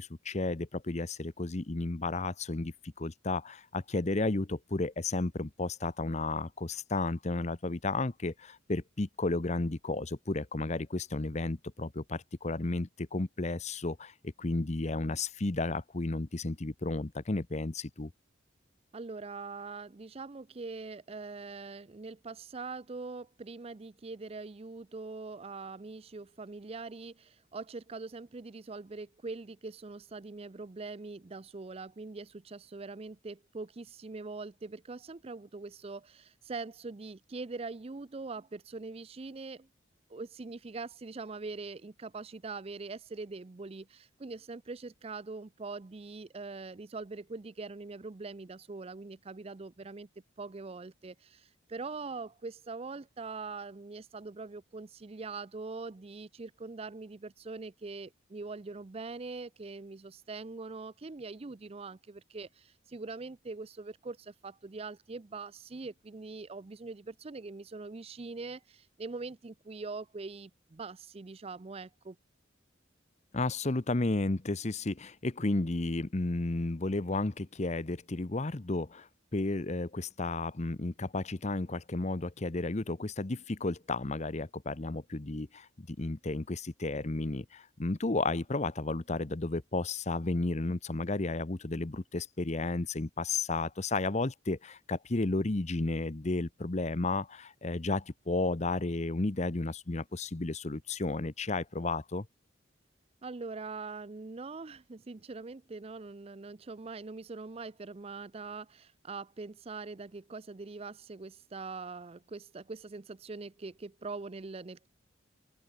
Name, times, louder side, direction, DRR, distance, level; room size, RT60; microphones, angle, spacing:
voice 1, 0.0-18.1 73.3-102.3, left 2 dB, 35° left, 0.9 m, -33 dB
voice 2, 18.9-39.7 40.1-50.1 50.4-72.2 103.2-114.9, right 3 dB, 30° right, 0.5 m, -43 dB
open air
head